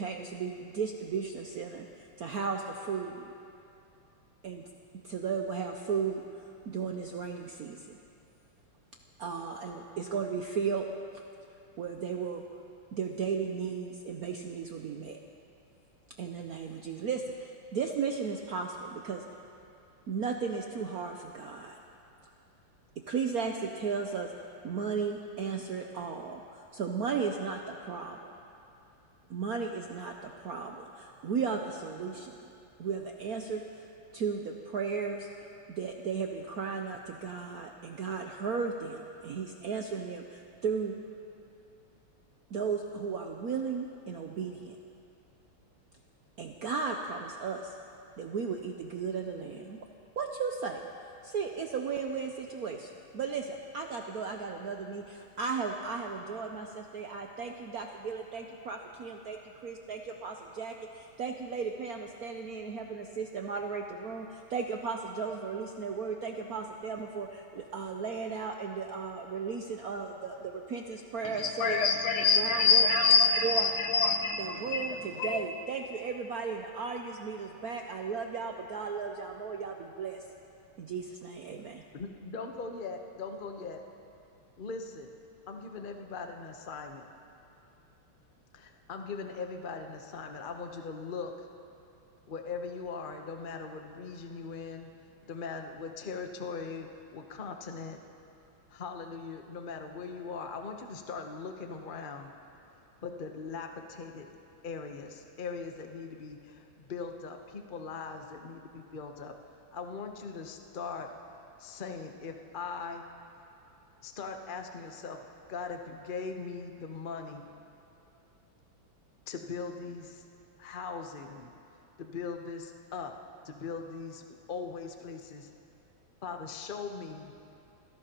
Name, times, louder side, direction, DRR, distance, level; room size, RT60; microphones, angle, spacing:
voice 1, 0.0-3.3 4.4-4.7 5.0-8.0 9.2-10.9 11.8-12.4 12.9-15.2 16.2-19.2 20.1-21.8 23.0-24.3 24.6-28.3 29.3-32.3 32.8-33.8 34.1-35.3 35.7-41.0 42.5-44.8 46.4-47.7 48.2-49.9 50.2-50.8 51.2-71.8 72.3-72.9 73.4-73.7 74.4-80.2 80.8-81.8, right 5 dB, 70° right, 3 dB, 0.9 m, -35 dB
voice 2, 71.4-74.9 75.2-75.4, left 5 dB, 80° left, 4 dB, 2.0 m, -25 dB
voice 3, 81.9-83.8 84.6-85.1 85.5-87.1 88.5-91.3 92.3-94.9 95.2-98.0 98.7-102.3 103.0-104.3 104.6-109.3 109.7-111.1 111.6-113.1 114.0-115.2 115.5-117.5 119.3-120.2 120.6-121.5 122.0-123.1 123.4-125.5 126.2-127.3, left 5 dB, 50° left, 4 dB, 0.6 m, -40 dB
27.5 x 16.5 x 3.0 m, 2.6 s
omnidirectional pair, 2.4 m